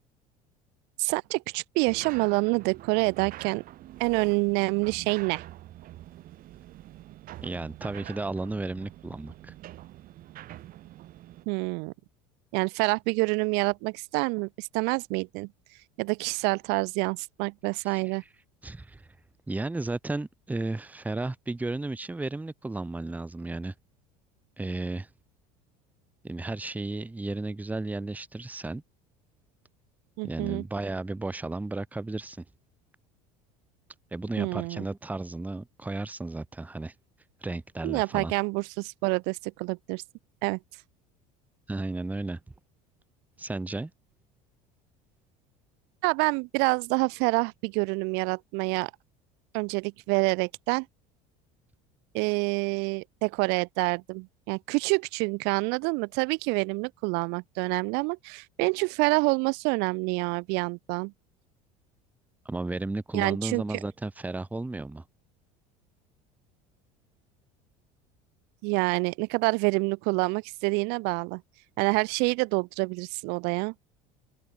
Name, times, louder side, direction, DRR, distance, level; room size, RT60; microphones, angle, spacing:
voice 1, 1.0-3.6 4.0-5.4 11.5-11.9 12.5-15.5 16.0-18.2 30.2-30.6 34.4-34.8 37.8-40.0 40.4-40.6 46.0-48.9 49.5-50.9 52.1-61.1 63.1-63.6 68.6-71.4 71.8-73.7, right 31 dB, 70° right, 1.4 m, -27 dB
sound 1, 1.9-11.5, right 14 dB, 55° right, 3.6 m, -45 dB
voice 2, 7.4-9.5 17.9-18.0 18.6-19.1 19.5-23.7 24.6-25.1 26.2-28.8 30.2-32.4 34.1-36.9 37.4-38.3 41.7-42.4 43.4-43.9 62.4-65.0, right 2 dB, 10° right, 1.1 m, -33 dB
open air
supercardioid pair, 100°, 18 cm